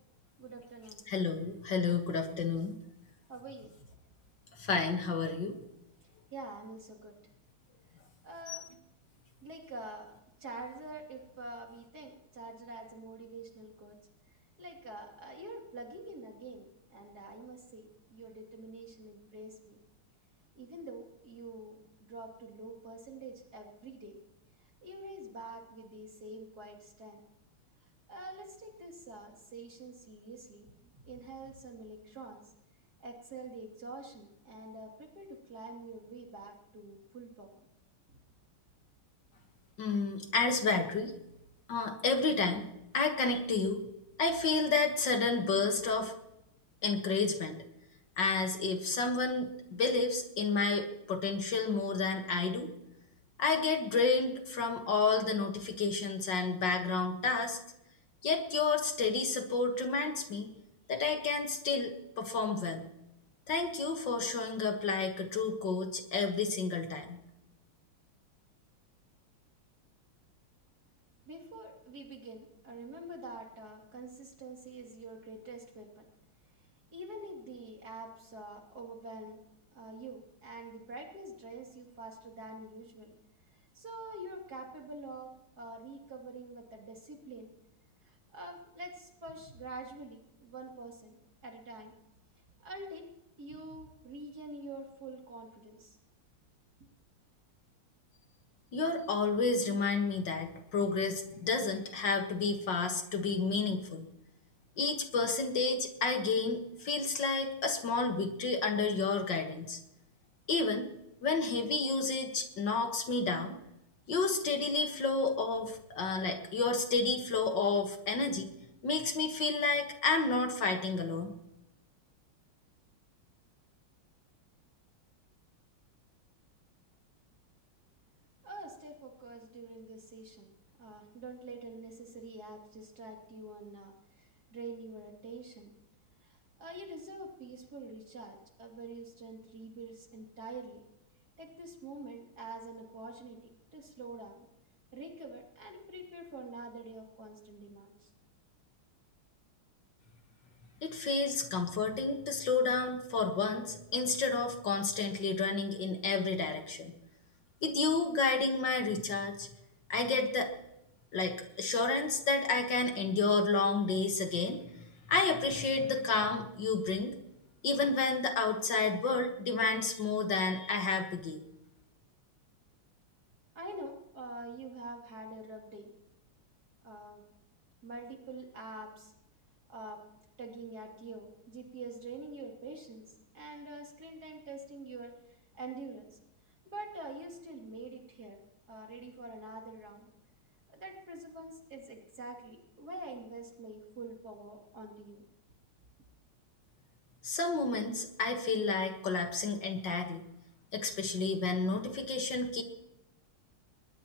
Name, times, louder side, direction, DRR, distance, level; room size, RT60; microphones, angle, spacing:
voice 1, 0.4-1.0 3.3-3.9 6.3-7.1 8.2-8.6 9.4-10.1 10.4-14.0 14.3-19.8 20.5-24.2 24.8-27.2 28.1-32.4 33.0-37.6 71.3-76.0 76.9-79.4 79.7-83.1 83.7-87.5 88.0-91.9 92.6-93.1 93.4-96.0 128.4-130.5 130.8-135.7 136.2-140.8 141.4-143.4 143.7-144.5 144.9-148.1 173.5-175.9 176.8-177.2 177.8-179.1 179.7-180.0 180.4-185.1 185.5-186.2 186.6-188.4 188.7-190.1 190.7-195.2, right 2 dB, 45° right, 1 dB, 3.3 m, -46 dB
voice 2, 1.1-2.8 4.6-5.6 8.5-8.6 39.8-41.1 41.7-42.7 42.9-43.8 44.2-46.1 46.8-47.6 48.2-52.7 53.4-57.6 58.2-60.5 60.9-61.9 62.2-62.8 63.5-67.2 98.7-104.1 104.8-109.8 110.5-110.9 111.2-113.6 114.1-118.5 118.8-121.3 150.8-156.9 157.6-159.5 159.9-160.5 161.1-164.6 165.1-167.1 167.6-171.4 197.2-200.2 200.7-202.6, left 4 dB, 60° left, 5 dB, 2.1 m, -31 dB
21.0 x 20.5 x 3.0 m, 0.86 s
omnidirectional pair, 2.3 m